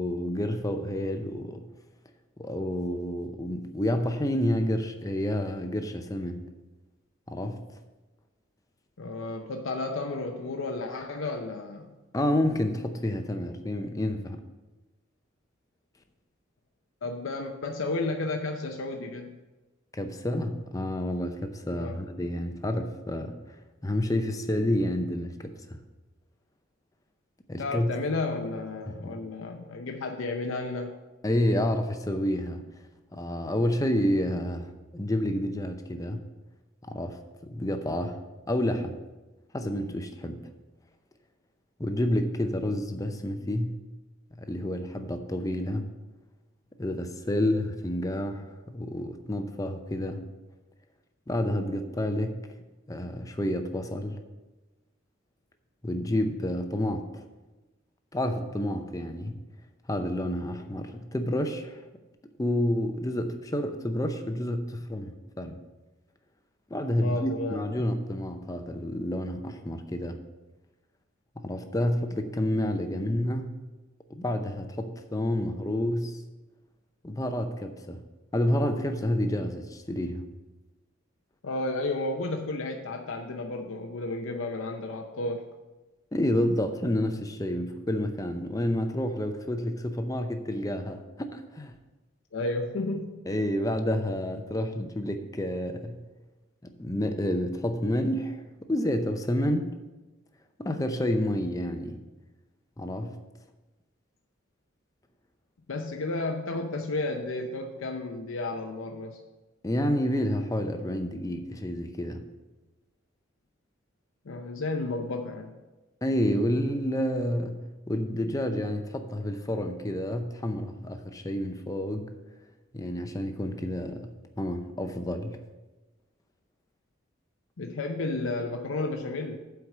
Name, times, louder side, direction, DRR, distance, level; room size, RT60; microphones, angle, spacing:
voice 1, 0.0-1.7 2.4-6.4 7.3-7.6 12.1-14.4 19.9-23.4 23.8-25.8 27.5-27.9 28.9-29.2 31.2-32.6 33.1-36.2 36.9-38.2 38.5-39.0 39.5-40.4 41.8-43.7 44.4-45.9 46.8-50.3 51.3-52.4 52.9-54.2 55.8-57.2 58.1-59.4 59.9-61.8 62.4-65.6 66.7-70.2 71.4-73.5 74.1-76.2 77.0-78.0 78.3-80.3 86.1-91.7 93.3-96.0 96.6-98.4 98.7-99.7 100.6-102.0 102.8-103.2 109.6-112.2 116.0-122.1 122.7-125.4, left 1 dB, 15° left, 7 dB, 0.6 m, -29 dB
voice 2, 9.0-11.9 17.0-19.3 21.7-22.0 27.6-31.0 67.0-67.6 81.4-85.4 92.3-93.1 105.7-109.2 114.3-115.5 127.6-129.4, left 2 dB, 75° left, 3 dB, 0.7 m, -32 dB
8.1 x 4.7 x 7.2 m, 1.1 s
head